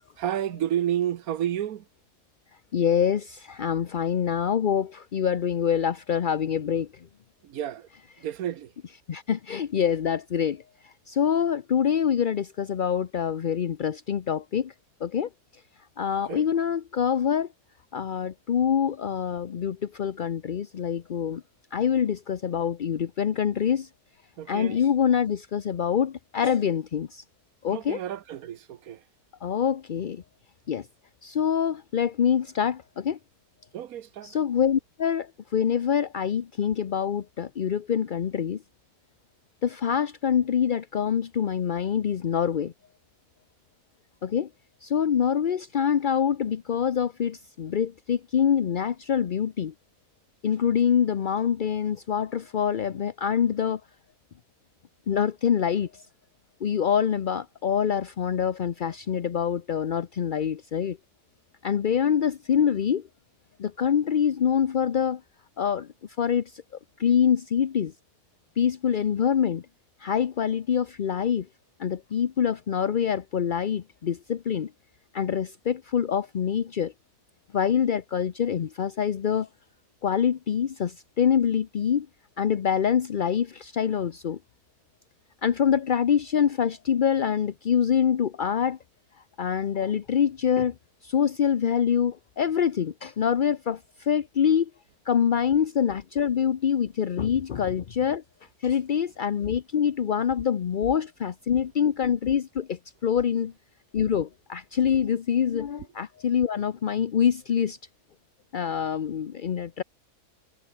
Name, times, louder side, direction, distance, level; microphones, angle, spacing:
voice 1, 0.2-1.9 7.4-7.9 8.2-8.7 16.3-16.4 24.4-24.8 27.7-29.0 33.7-34.4, right 11 dB, 65° right, 1.2 m, -31 dB
voice 2, 2.7-7.1 9.1-14.7 15.0-15.3 16.0-17.5 17.9-21.4 21.7-23.9 24.5-27.2 27.6-28.0 29.4-30.2 30.7-30.9 31.2-33.2 34.2-38.6 39.6-42.7 44.2-44.5 44.8-49.7 50.4-53.8 55.1-56.1 56.6-61.0 61.6-63.0 63.6-65.2 65.6-65.9 66.2-66.6 67.0-67.9 68.6-69.7 70.0-71.5 71.8-74.7 75.1-76.9 77.5-79.5 80.0-82.1 82.4-84.4 85.4-88.8 89.4-90.7 91.0-94.7 95.1-98.2 98.6-103.5 103.9-107.8 108.5-109.8, left 8 dB, 50° left, 0.6 m, -25 dB
omnidirectional pair, 1.7 m